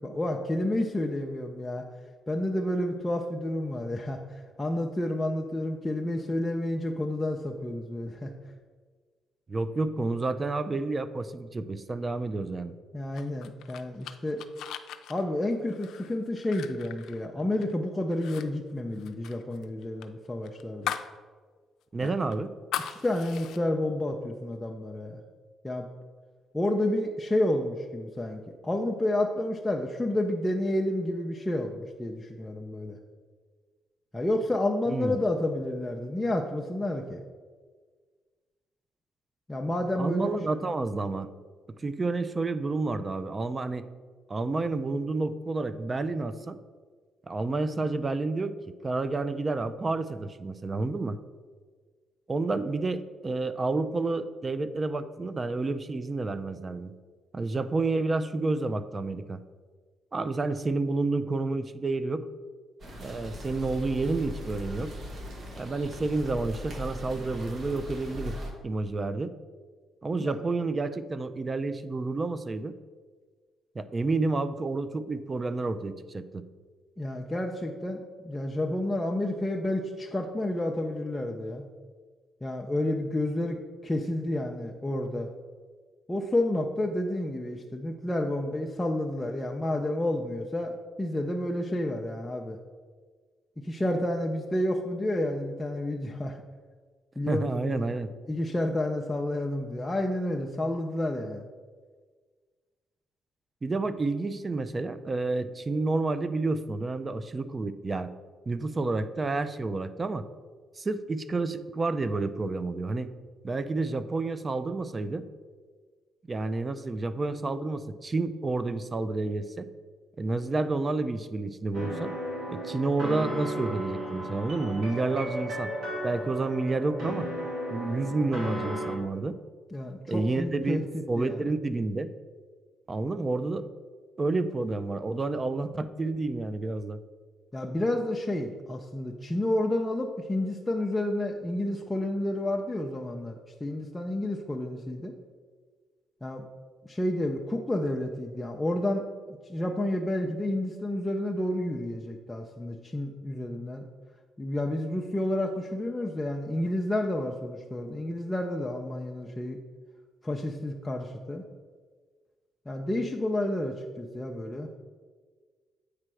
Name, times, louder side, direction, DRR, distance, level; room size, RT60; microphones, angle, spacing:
voice 1, 0.0-1.8 2.3-8.3 12.9-14.4 15.1-20.9 22.0-22.1 22.9-25.2 25.6-25.9 26.5-33.0 34.1-37.2 39.5-40.3 70.2-70.4 77.0-78.0 78.2-81.6 82.4-85.3 86.1-92.6 93.6-96.4 97.2-97.9 98.3-101.4 129.7-131.4 137.5-145.1 146.2-146.4 146.9-149.0 149.3-153.9 154.4-159.6 160.2-161.4 162.7-164.7, left 1 dB, 15° left, 0 dB, 0.6 m, -30 dB
voice 2, 9.5-12.7 21.9-22.5 34.9-35.2 40.0-41.3 41.8-43.8 44.3-46.6 47.3-48.5 48.8-51.2 52.3-56.9 57.3-59.4 60.1-62.3 63.0-64.9 65.6-68.4 68.6-69.3 70.0-72.8 73.8-76.4 97.3-98.1 103.6-108.1 108.5-110.3 110.8-113.1 113.4-115.3 116.3-119.7 120.2-122.1 122.5-125.7 126.0-127.3 127.7-129.4 130.1-130.8 131.1-132.1 132.9-133.6 134.2-137.0, right 3 dB, 30° right, 13 dB, 0.5 m, -30 dB
sound 1, 13.1-17.8 18.1-18.5 18.7-21.2 21.5-21.6 22.0-23.6, left 10 dB, 80° left, 0.4 m, -39 dB
sound 2, 62.8-68.5, equal, 50° right, 1.3 m, -39 dB
sound 3, 121.7-128.9, equal, 80° right, 2.3 m, -35 dB
8.4 x 3.3 x 6.2 m, 1.5 s
cardioid pair, 90°, 0 cm